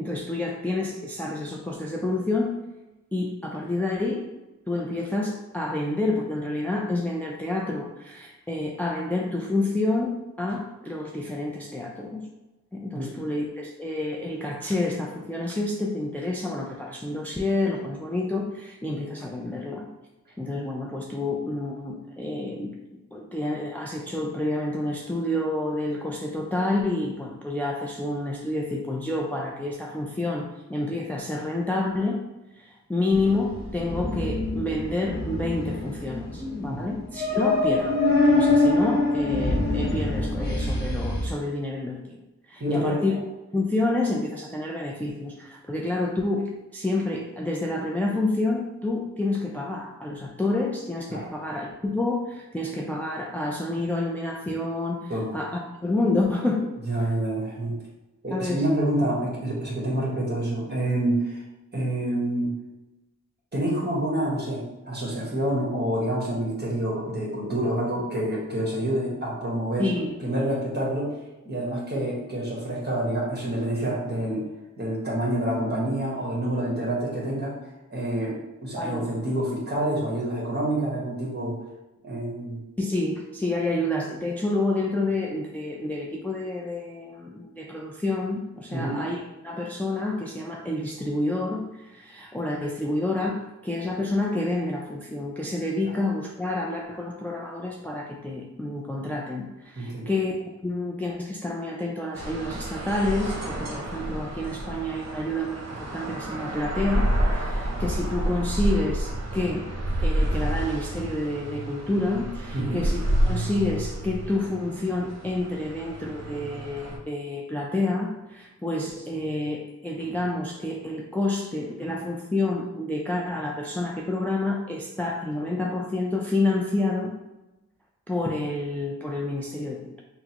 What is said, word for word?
Entonces tú ya tienes, sabes esos costes de producción y a partir de ahí tú empiezas a vender, porque en realidad es vender teatro, eh, a vender tu función a los diferentes teatros. Entonces tú le dices, eh, el caché de esta función es este, te interesa, bueno, preparas un dossier, lo pones bonito y empiezas a venderla. Entonces, bueno, pues tú eh, te has hecho previamente un estudio del coste total y, bueno, pues ya haces un estudio de decir, pues yo para que esta función empiece a ser rentable, mínimo tengo que vender veinte funciones, ¿vale? Si no, pierdo. O sea, si no, eh, pierdes sobre, lo, sobre el dinero invertido. Y a partir de funciones empiezas a tener beneficios. Porque claro, tú siempre, desde la primera función, tú tienes que pagar a los actores, tienes que pagar al equipo, tienes que pagar al sonido, a iluminación, a, a todo el mundo. Ya, ya, ya. Sí, una pregunta eso que tengo respecto a eso. Eh, eh, ¿Tenéis como alguna, no sé, asociación o, digamos, el Ministerio de Cultura o algo que, que os ayude a promover sí. primero el espectáculo y además que, que os ofrezca, digamos, su independencia del, del tamaño de la compañía o del número de integrantes que tenga, eh, o sea, hay incentivos fiscales o ayudas económicas de algún tipo? Eh... Sí, sí, hay ayudas. De hecho, luego dentro de, de, del equipo de, de, de producción, o sea, uh-huh. hay una persona que se llama el distribuidor o la distribuidora, que es la persona que vende la función, que se dedica a buscar, a hablar con los programadores para que te mm, contraten. Uh-huh. Que mm, tienes que estar muy atento a las ayudas estatales, porque por ejemplo aquí en España hay una ayuda muy importante que se llama Platea, que si tú consigues que, eh, que la da el Ministerio de, de Cultura, uh-huh. que si tú consigues que tu función entre dentro de, de Platea, pues eh, eh, digamos que el coste de la función de cara a la persona que programa está el noventa por ciento financiado por el, por el Ministerio de Cultura.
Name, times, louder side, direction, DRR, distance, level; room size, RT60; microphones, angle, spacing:
voice 1, 0.0-2.6 3.1-4.3 4.7-12.3 12.7-19.9 20.4-22.7 23.1-32.2 32.5-38.0 38.3-42.2 42.5-43.1 43.5-56.7 58.3-58.6 69.8-70.1 78.8-79.1 82.8-100.4 100.6-109.7 110.0-127.1 128.1-130.0, left 2 dB, 5° left, -1 dB, 0.4 m, -29 dB
sound 1, 33.1-41.3, left 2 dB, 30° left, 1.0 m, -25 dB
voice 2, 42.6-42.9 51.1-51.3 55.1-55.3 56.9-57.8 58.2-61.4 61.7-62.5 63.5-69.9 70.2-71.1 71.4-74.4 74.8-77.5 77.9-78.4 78.6-81.6 82.0-82.6 88.7-89.0 99.8-100.1 112.5-112.8, right 1 dB, 35° right, -4 dB, 1.4 m, -27 dB
sound 2, 102.1-117.0, right 1 dB, 65° right, 0.8 m, -29 dB
5.8 x 2.1 x 2.9 m, 1.0 s
wide cardioid pair, 105°, 29 cm